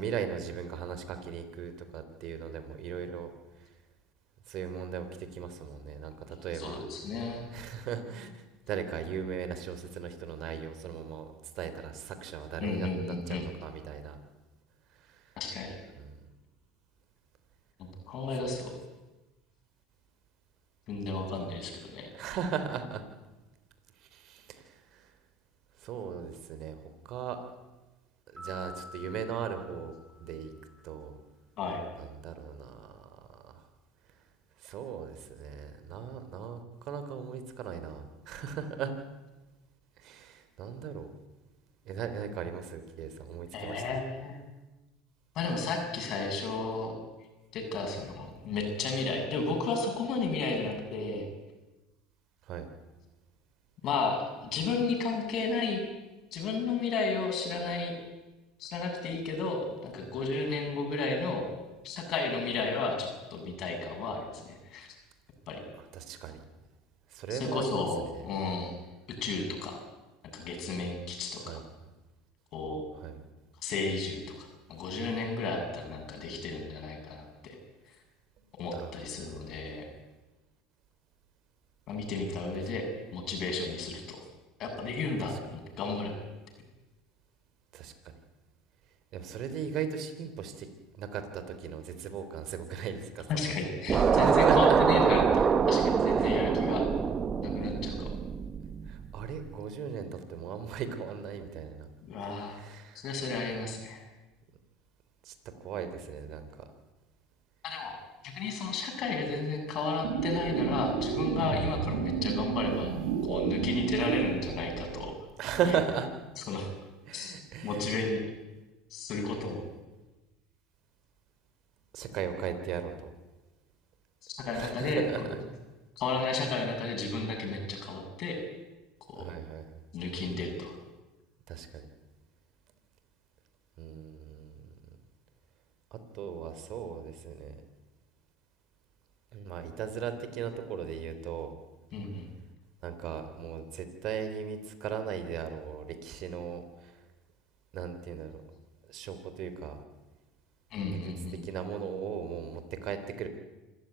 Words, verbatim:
未来の自分が話しかけに行くとかっていうのでもいろいろそういう問題起きてきますもんね。なんか例えばそうですね誰か有名な小説の人の内容をそのまま伝えたら作者は誰になっちゃうのかみたいな。確かに、うん、考え出すと全然わかんないですけどねそうですね。他じゃあちょっと夢のある方でいくと、はい、なんだろうな、そうですね、な、なかなか思いつかないななんだろう、え、な、何かあります？キデイさん思いつきました？えー、まあでもさっき最初言ってたそのめっちゃ未来でも僕はそこまで未来じゃなくて、はい、まあ自分に関係ない自分の未来を知らない知らなくていいけどなんかごじゅうねんごぐらいの社会の未来はちょっと見たい感はありますね。やっぱり確かにそれそれこそ、うん、宇宙とかなんか月面基地とか、こう、はい、火星移住とかごじゅうねんぐらいあったらなんかできてるんじゃないかなって思ったりするので、まあ、見てみた上でモチベーションにするとやっぱできるんだ頑張るって。確かに。でもそれで意外と進歩してなかった時の絶望感すごくないですか？確かに全然変わってねえなと、確かに全然やる気がなくなっちゃうかも。あれごじゅうねん経ってもあんまり変わんないみたいな。ああ、それはそれありますね。ちょっと怖いですね。なんかあでも逆にその社会が全然変わってないなら自分が今からめっちゃ頑張ればこう抜きに出られるんじゃないかとそのモチベーすることを社会を変えてやろうと。社会の中で変わらない社会の中で自分だけめっちゃ変わってこう、はいはい、抜きに出ると。確かに。うーん、あとはそうですね、まあいたずら的なところで言うと、うんうん、なんかもう絶対に見つからないであろう歴史のなんていうんだろう証拠というか、技術的なものをもう持って帰ってくる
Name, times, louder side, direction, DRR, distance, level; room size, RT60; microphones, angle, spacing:
voice 1, 0.0-3.3 4.5-6.8 7.5-8.3 8.7-11.3 11.6-14.2 16.0-16.2 18.4-18.5 22.1-23.0 24.1-25.1 25.8-26.8 27.1-27.4 28.3-29.9 30.2-30.5 30.8-31.1 32.0-33.5 34.6-38.9 40.0-41.1 41.9-43.8 52.5-52.7 65.9-66.4 67.1-68.1 71.5-71.6 73.0-73.2 78.7-78.9 87.7-87.9 89.1-90.7 91.0-93.5 94.0-94.8 96.1-96.4 98.9-101.9 102.5-103.0 105.2-105.3 105.6-106.5 115.4-116.1 117.1-117.8 121.9-123.1 124.5-125.4 129.1-129.7 131.5-131.9 133.8-134.6 135.9-137.5 139.3-141.5 142.8-147.0 147.7-148.4 148.9-149.8 150.9-151.1 151.4-153.3, right 7 dB, 55° right, 9 dB, 3.6 m, -37 dB
voice 2, 6.5-7.5 12.6-13.4 15.4-15.8 17.8-18.7 20.9-22.1 31.6-31.8 43.5-44.4 45.4-47.0 47.5-51.3 53.8-55.8 56.3-58.0 58.6-61.5 61.8-64.9 65.5-65.6 67.3-68.8 69.1-69.8 70.3-71.6 72.5-72.8 73.6-77.6 78.6-79.9 81.9-84.2 84.6-86.1 93.3-96.8 97.4-98.1 102.0-102.6 102.9-104.0 107.6-108.0 108.2-112.9 113.2-115.1 115.7-115.8 116.5-116.7 117.1-117.4 117.6-118.2 118.9-119.6 124.2-125.3 126.0-128.4 129.2-129.3 129.9-130.8 141.9-142.3 150.7-151.4, left 3 dB, 55° left, 3 dB, 7.3 m, -33 dB
sound 1, 28.4-30.9, left 1 dB, 5° right, 7.9 m, -48 dB
sound 2, 93.9-99.2, right 6 dB, 35° right, 1.2 m, -25 dB
sound 3, 110.0-115.1, right 8 dB, 75° right, 2.6 m, -31 dB
26.5 x 15.0 x 9.3 m, 1.1 s
supercardioid pair, 95°, 0 cm